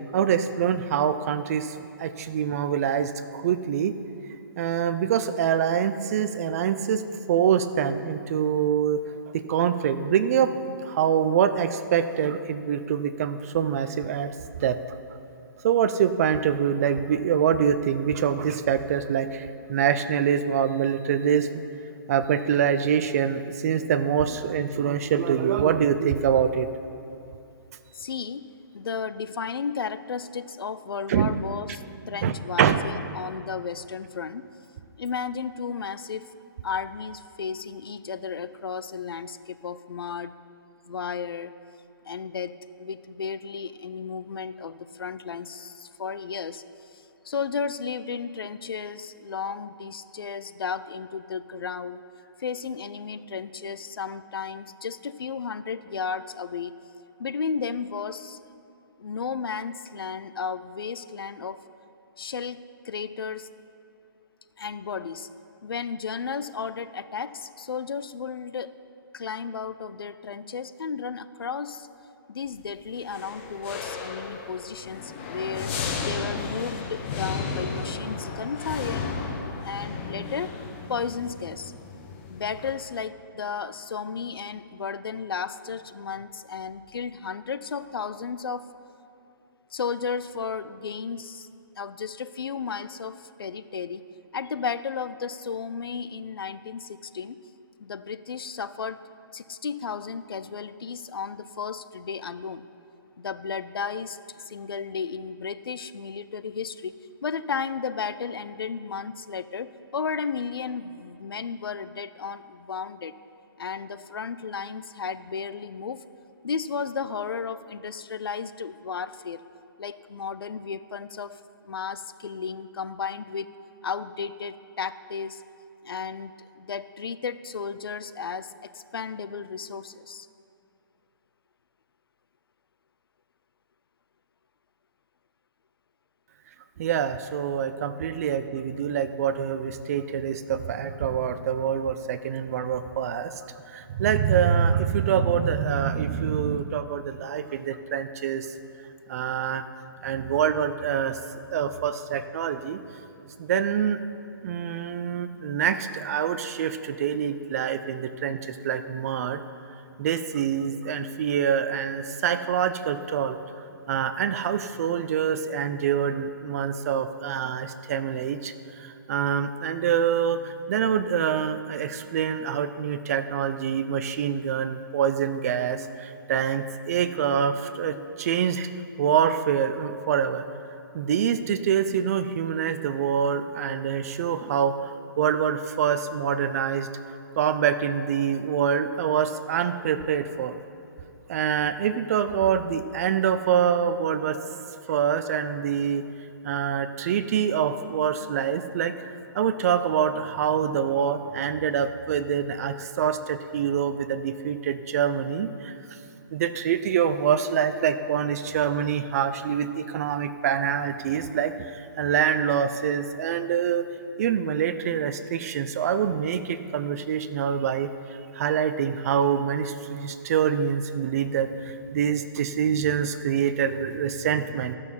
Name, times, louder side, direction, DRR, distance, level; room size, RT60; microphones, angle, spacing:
voice 1, 0.1-3.9 4.6-7.0 7.3-9.0 9.3-14.3 14.6-14.8 15.6-21.6 22.1-26.7 31.1-31.3 32.2-32.3 32.6-32.8 136.8-143.3 143.7-148.5 149.1-149.6 150.0-151.2 151.5-152.8 153.4-154.0 154.4-159.4 160.0-163.4 163.9-168.5 168.8-178.7 179.0-180.4 180.9-184.9 185.2-186.9 187.4-190.6 191.3-194.4 194.9-196.0 196.4-205.7 206.3-213.8 214.2-217.9 218.3-224.7, right 8 dB, 40° right, 11 dB, 0.5 m, -25 dB
voice 2, 27.9-28.4 28.7-34.5 35.0-36.3 36.6-40.3 40.9-41.5 42.0-52.0 52.4-56.7 57.2-58.5 59.0-61.6 62.2-63.5 64.6-65.3 65.6-68.7 69.1-71.9 72.3-79.1 79.6-80.6 80.9-81.7 82.3-88.6 89.7-91.5 91.8-94.0 94.3-97.4 97.8-99.0 99.3-102.7 103.2-107.0 107.2-113.1 113.6-116.0 116.4-119.4 119.8-123.5 123.8-125.4 125.8-130.3, left 6 dB, 80° left, 14 dB, 0.5 m, -33 dB
sound 1, 73.0-82.7, left 4 dB, 30° left, 1.0 m, -34 dB
13.0 x 6.4 x 5.6 m, 2.7 s
hypercardioid pair, 145°, 12 cm